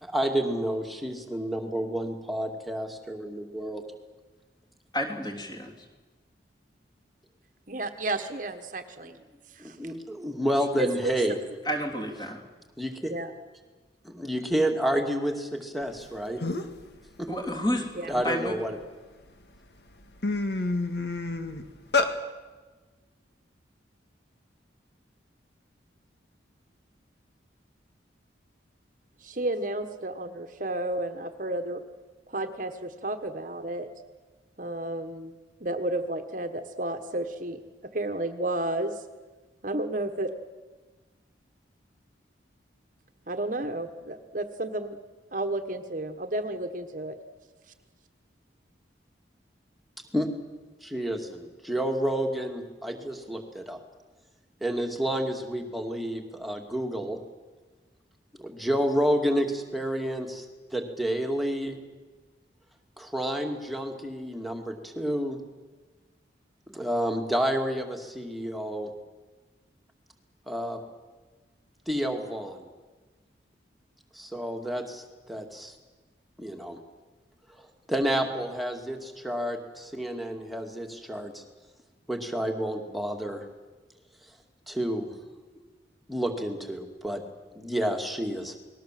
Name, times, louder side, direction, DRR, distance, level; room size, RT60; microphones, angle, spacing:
voice 1, 0.0-3.8 9.6-11.4 12.8-13.1 14.0-16.4 17.2-17.3 18.1-18.7 50.1-50.3 50.8-53.8 54.6-57.2 58.4-60.4 60.7-61.8 63.0-65.4 66.7-68.9 70.5-70.8 71.9-72.7 74.1-75.7 76.4-76.8 77.9-81.4 82.1-83.4 84.7-85.1 85.6-85.7 86.1-87.2 87.5-88.6, equal, ahead, 2 dB, 2.4 m, -30 dB
voice 2, 4.9-5.9 10.5-10.6 11.6-12.4 17.3-18.5, equal, 20° left, 2 dB, 3.5 m, -31 dB
voice 3, 7.7-9.1 9.5-9.8 10.8-11.4 13.1-13.3 18.0-18.3 29.2-31.8 32.3-33.9 34.6-35.3 35.6-39.0 39.6-40.3 43.3-45.0 45.3-47.2, right 2 dB, 45° right, 7 dB, 1.4 m, -32 dB
sound 1, 16.0-16.1 16.4-16.8 17.3-18.8 19.4-19.6 19.9-22.1, left 3 dB, 60° left, 1.8 m, -28 dB
29.5 x 20.5 x 7.6 m, 1.3 s
head